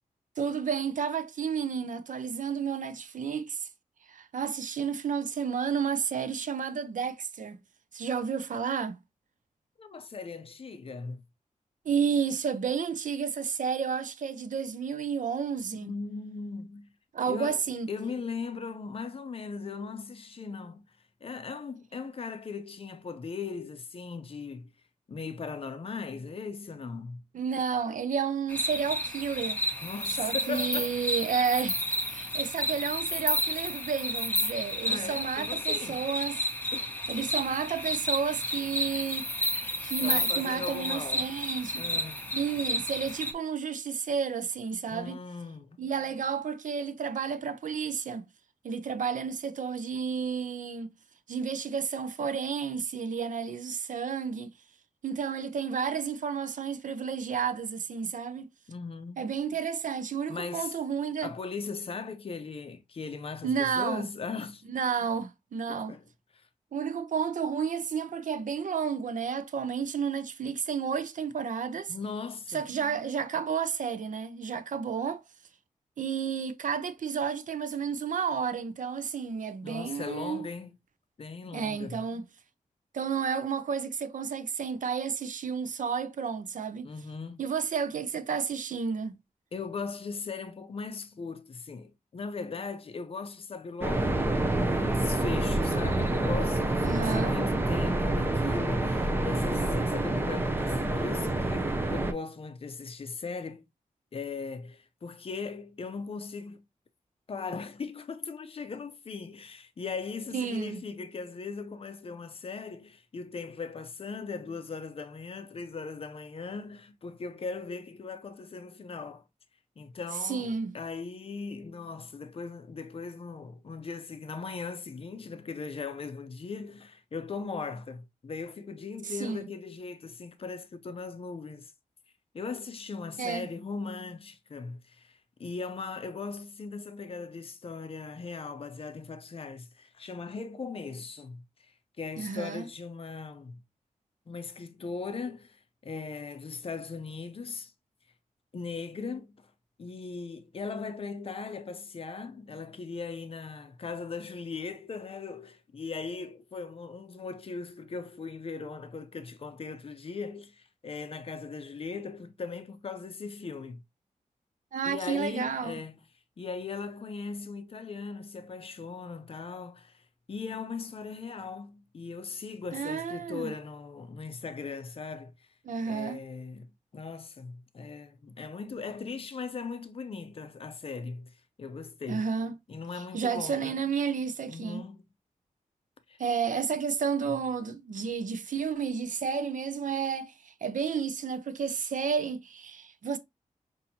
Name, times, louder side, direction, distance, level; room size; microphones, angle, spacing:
voice 1, 0.4-3.7 4.1-7.6 7.9-9.0 11.9-15.9 17.1-17.9 27.3-29.6 30.2-36.4 37.1-39.3 39.8-42.0 42.3-45.2 45.8-48.3 48.6-50.9 51.3-54.5 55.0-58.5 59.2-61.3 63.4-64.1 64.7-65.9 66.7-71.9 72.5-75.2 76.0-80.5 81.5-82.2 82.9-86.9 87.4-89.1 96.8-97.4 110.3-110.8 120.2-120.8 129.0-129.5 133.2-133.5 142.2-142.7 164.7-165.8 172.7-173.5 175.6-176.2 182.1-182.5 183.1-184.9 186.2-193.2, right 6 dB, 70° right, 0.5 m, -31 dB
voice 2, 9.8-11.2 15.7-16.9 17.3-17.6 17.9-20.9 21.2-24.7 25.1-27.2 29.8-30.9 34.9-36.1 36.7-36.9 40.0-41.3 41.7-42.3 44.9-45.8 58.7-59.2 60.3-60.7 61.2-64.6 65.7-66.0 66.3-66.4 71.9-72.6 79.6-80.8 81.2-82.1 86.8-87.4 89.5-94.2 94.5-103.7 104.1-106.6 107.3-119.2 119.8-131.7 132.3-143.6 144.3-147.7 148.5-149.5 149.8-163.8 164.9-166.0 166.4-170.0 170.3-175.3 175.9-176.7 176.9-182.3 182.7-183.8 184.5-185.0 186.1-186.2 187.2-187.4, left 4 dB, 45° left, 0.5 m, -39 dB
sound 1, 28.5-43.3, equal, 15° left, 0.9 m, -31 dB
sound 2, 93.8-102.1, right 2 dB, 15° right, 0.5 m, -27 dB
5.6 x 2.6 x 2.7 m
wide cardioid pair, 140°, 14 cm